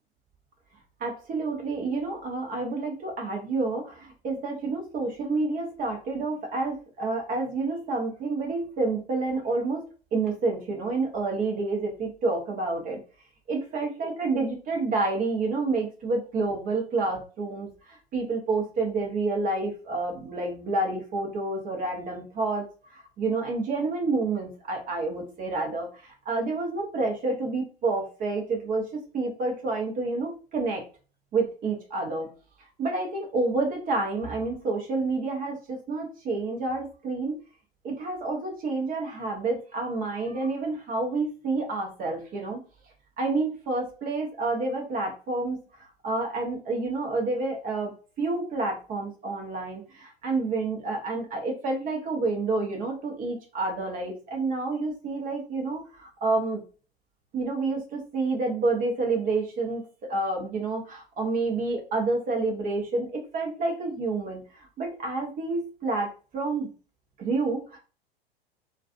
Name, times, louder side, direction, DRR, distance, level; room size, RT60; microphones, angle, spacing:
voice 1, 1.0-13.0 13.5-22.6 22.9-28.8 29.1-30.8 31.3-32.3 32.8-37.4 37.8-42.6 43.2-56.6 57.3-59.8 60.1-66.7 67.2-67.8, right 3 dB, 25° right, 1 dB, 0.8 m, -29 dB
2.4 x 2.3 x 2.5 m, 0.36 s
figure-of-eight pair, 100°, 32 cm